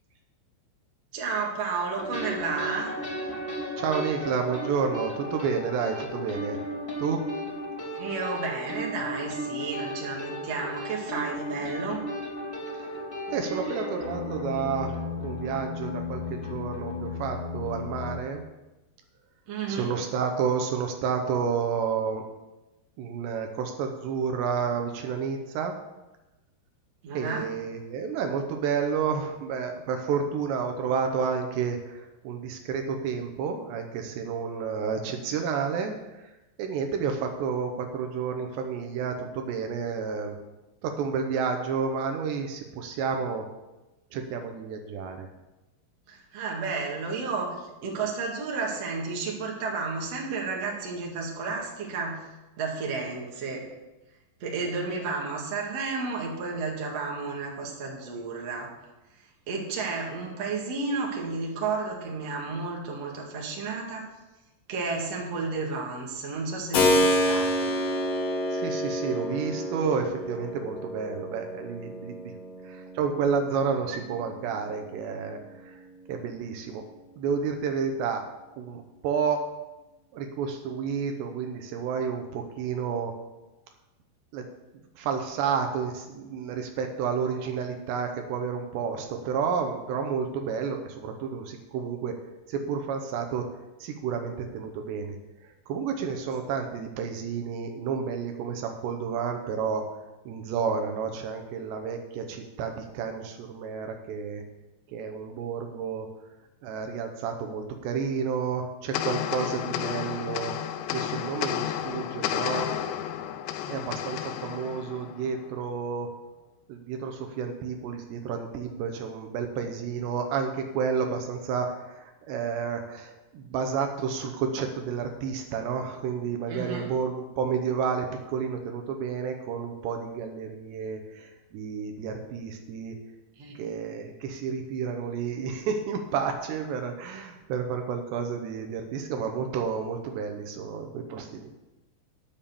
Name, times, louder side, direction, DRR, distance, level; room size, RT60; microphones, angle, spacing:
voice 1, 1.1-2.9 7.9-12.0 19.5-19.9 27.0-27.5 46.1-52.2 52.6-53.7 54.4-58.7 59.5-64.0 64.7-67.8 126.5-126.9 133.4-133.6, right 4 dB, 45° right, -1 dB, 2.6 m, -32 dB
sound 1, 2.0-18.2, left 1 dB, 5° left, 4.2 m, -34 dB
voice 2, 3.8-6.6 7.0-7.2 12.7-12.9 13.3-18.4 19.7-22.3 23.0-25.8 27.1-36.3 36.6-40.4 40.8-43.5 44.1-45.3 68.5-72.3 72.6-75.8 76.1-76.8 77.2-78.2 78.6-79.5 80.1-83.1 84.3-84.5 85.0-92.2 92.5-93.5 93.8-95.2 95.7-99.8 100.3-104.4 104.9-106.1 106.6-110.5 110.9-112.7 113.7-116.1 116.7-133.0 133.6-141.5, right 6 dB, 80° right, 5 dB, 3.1 m, -30 dB
Keyboard (musical), 66.7-75.3, left 1 dB, 60° left, 2.9 m, -29 dB
sound 2, 108.9-115.6, left 10 dB, 85° left, 2.8 m, -32 dB
11.0 x 7.2 x 6.9 m, 1.0 s
omnidirectional pair, 5.0 m